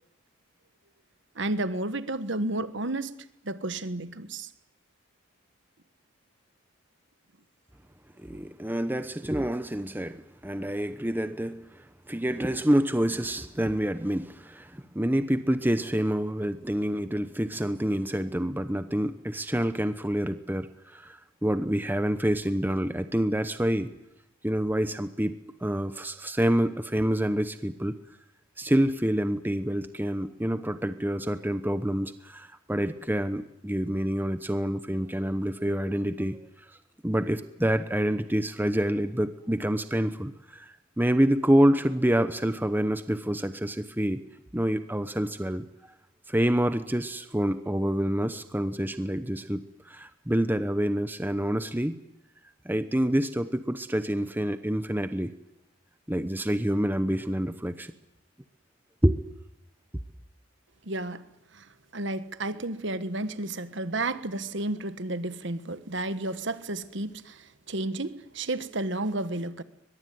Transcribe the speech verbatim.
And the more we talk, the more honest the question becomes. Uh, that's such an honest insight, and I agree that the fear drives more choices than we admit. Many people chase fame over wealth, thinking it will fix something inside them, but nothing external can fully repair what we haven't faced internally. I think that's why, you know, why some people, uh, f- same famous and rich people, still feel empty. Wealth can, you know, protect your certain problems, but it can give meaning on its own. Fame can amplify your identity, but if that identity is fragile, it be- becomes painful. Maybe the goal should be our self-awareness before success. If we know ourselves well, fame or riches won't overwhelm us. Conversation like this help build that awareness. And honestly, I think this topic could stretch infin- infinitely, like just like human ambition and reflection. Yeah, like I think we had eventually circle back to the same truth in the different word. The idea of success keeps changing, shapes the longer we look at.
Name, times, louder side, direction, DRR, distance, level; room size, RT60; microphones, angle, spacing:
voice 1, 1.3-3.1 3.4-4.5 60.8-61.2 61.5-61.7 61.9-69.6, right 2 dB, 60° right, 12 dB, 1.4 m, -32 dB
voice 2, 8.2-23.9 24.4-27.9 28.6-36.4 37.0-44.2 44.5-45.6 46.3-52.0 52.6-55.3 56.1-57.9 59.0-59.2, right 1 dB, 10° right, 11 dB, 0.9 m, -27 dB
22.5 x 22.5 x 9.5 m, 0.88 s
head